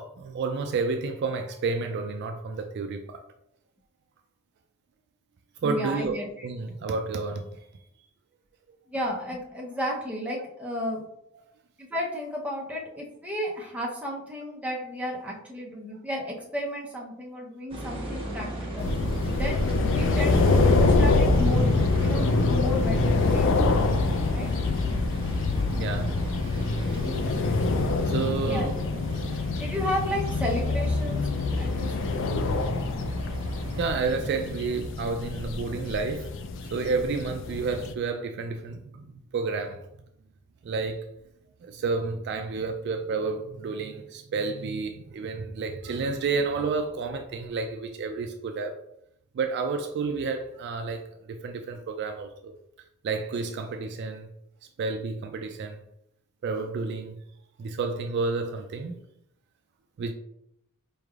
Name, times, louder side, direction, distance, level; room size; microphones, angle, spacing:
voice 1, 0.0-3.2 5.6-7.4 25.7-26.2 28.0-28.8 29.2-29.3 33.8-36.3 36.7-39.0 39.3-39.8 40.6-41.0 41.6-48.7 49.3-51.0 51.3-52.5 53.0-54.3 54.8-55.8 56.4-57.2 57.6-59.0 60.0-60.1, right 4 dB, 50° right, 0.3 m, -30 dB
voice 2, 5.6-6.5 8.9-11.0 11.8-18.5 18.7-18.9 19.4-21.7 22.0-23.5 24.3-24.5 28.4-28.7 29.6-31.3 31.6-32.3, left 1 dB, 5° right, 0.7 m, -33 dB
sound 1, 17.7-33.9, right 1 dB, 25° right, 1.0 m, -38 dB
sound 2, 18.8-37.9, left 3 dB, 60° left, 0.3 m, -25 dB
4.4 x 3.3 x 2.3 m
head